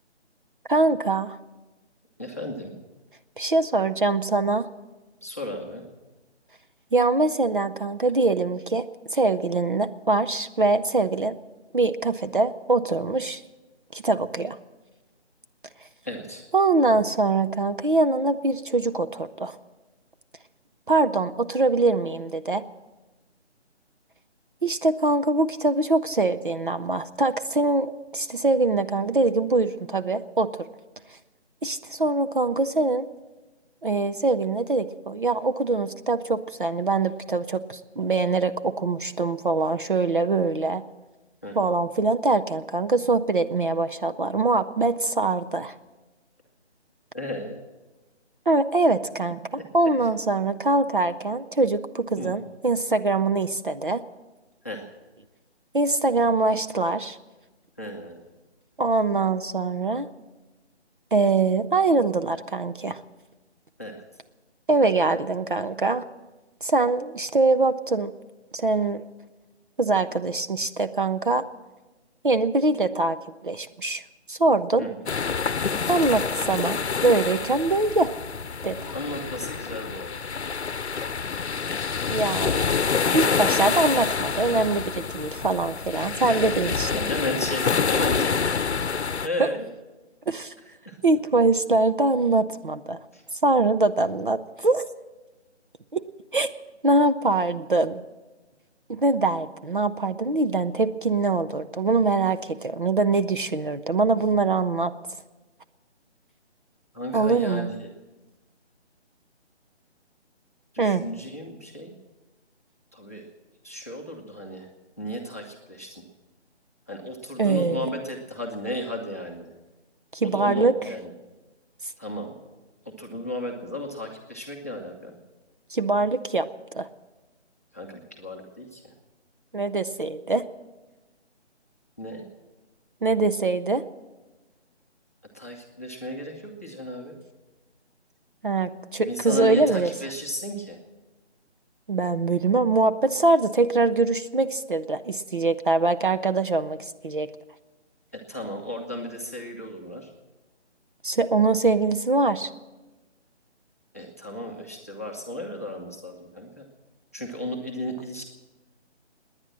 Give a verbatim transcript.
Kanka, Efendim, bir şey soracağım sana. sor abi. Ya mesela kanka diyelim ki sevgilin var ve sevgilin bir kafede oturmuş kitap okuyor. Evet. Ondan sonra kanka yanına bir çocuk oturdu. Pardon, oturabilir miyim dedi. İşte kanka bu kitabı çok sevdiğinden bahsetti. Senin işte sevgilinle kanka dedi ki buyurun tabii oturun. İşte sonra kanka senin e, sevgiline dedi ki ya okuduğunuz kitap çok güzel. Hani ben de bu kitabı çok beğenerek okumuştum falan şöyle böyle Hı hı. falan filan derken kanka sohbet etmeye başladılar. Muhabbet sardı. Ee, Evet, evet kanka. Ondan sonra kalkarken çocuk bu hı. kızın Instagram'ını istedi. Heh, Instagramlaştılar. hı. Ondan sonra e, ayrıldılar kanki. Evet. Eve geldin kanka. Sen işte baktın senin kız arkadaşın işte kanka yeni biriyle takipleşmiş. Sordun. Hı. Anlattı sana. Böyleyken böyle dedi. Anlatması güzel bu arada. Yani ilk başlarda anlatmadı. Önemli biri değil falan filan. Sen dedin işte. Hemen çekti, hemen çekti. Ee, İlk başlarda anlatmadı. Sonra da anlattı. Ne yapardın? Ne derdin? Ne yapardın değil de tepkin ne olurdu? Bunu merak ediyorum. Ya da ne düşünürdü? Bana bunları anlat. kanka Olur mu? yani Hı. düşüneceğim şey tabii şey olurdu hani niye takipleştin? Hani oturdunuz Ee, muhabbet etti hadi ne hadi yani. O da olmadı kibarlık. yani. Tamam. Oturdunuz muhabbet ettiniz ama takipleşmek ne alaka? Kibarlık yaptı. Kanka kibarlık değil ki. Ne deseydi? Ne? Ne deseydi? E, takipleşmeye gerek yok diyeceksin abi. Ha, ç- kız İnsana niye öyle mi dese? takipleşirsin ki? Ben bölüme muhabbet sardı. Tekrar görüşmek istediler, isteyecekler. Belki arkadaş olmak isteyecekler. E tamam oradan bir de sevgili olurlar. Se onun sevgilisi var. E tamam işte varsa ona göre davranması lazım kanka. Çünkü onun ili- iliş-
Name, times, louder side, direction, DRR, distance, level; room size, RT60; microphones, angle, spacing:
voice 1, 0.7-1.4 3.4-4.7 6.9-11.4 11.7-13.4 13.9-14.6 16.5-19.6 20.9-22.6 24.6-30.5 31.1-31.2 31.6-33.1 33.8-40.8 41.6-45.7 48.5-54.0 55.7-57.2 58.8-60.1 61.1-63.0 64.7-66.0 66.6-68.1 68.5-69.0 69.8-71.4 72.2-73.2 73.4-74.0 74.3-74.8 75.9-78.1 78.6-78.9 82.1-82.6 83.1-86.9 90.3-90.5 91.0-93.0 93.4-94.8 95.9-96.0 96.3-96.5 96.8-98.0 98.9-104.9 107.1-107.7 110.8-111.0 117.4-117.9 120.1-120.7 121.8-121.9 125.7-126.5 126.7-126.9 129.5-130.5 133.0-133.8 138.4-139.9 141.9-147.3 151.0-152.5, right 3 dB, 50° right, 10 dB, 0.6 m, -23 dB
voice 2, 2.2-2.7 5.2-5.8 16.0-16.4 41.4-41.7 47.1-47.6 52.2-52.3 54.6-54.9 57.8-58.2 63.8-64.0 74.8-74.9 78.9-80.3 86.3-88.8 89.2-89.7 90.8-91.0 93.1-93.2 106.9-107.9 110.7-112.0 112.9-113.3 113.6-114.7 115.0-116.0 116.9-119.5 120.2-121.1 122.0-122.4 123.0-125.2 127.7-128.9 132.0-132.2 135.3-137.2 139.0-140.8 148.3-150.1 153.9-156.7 157.1-158.2, left 1 dB, 15° left, 1 dB, 0.8 m, -34 dB
sound 1, 75.1-89.3, left 5 dB, 70° left, 0.8 m, -27 dB
19.0 x 9.8 x 7.4 m, 1.1 s
figure-of-eight pair, 175°, 34 cm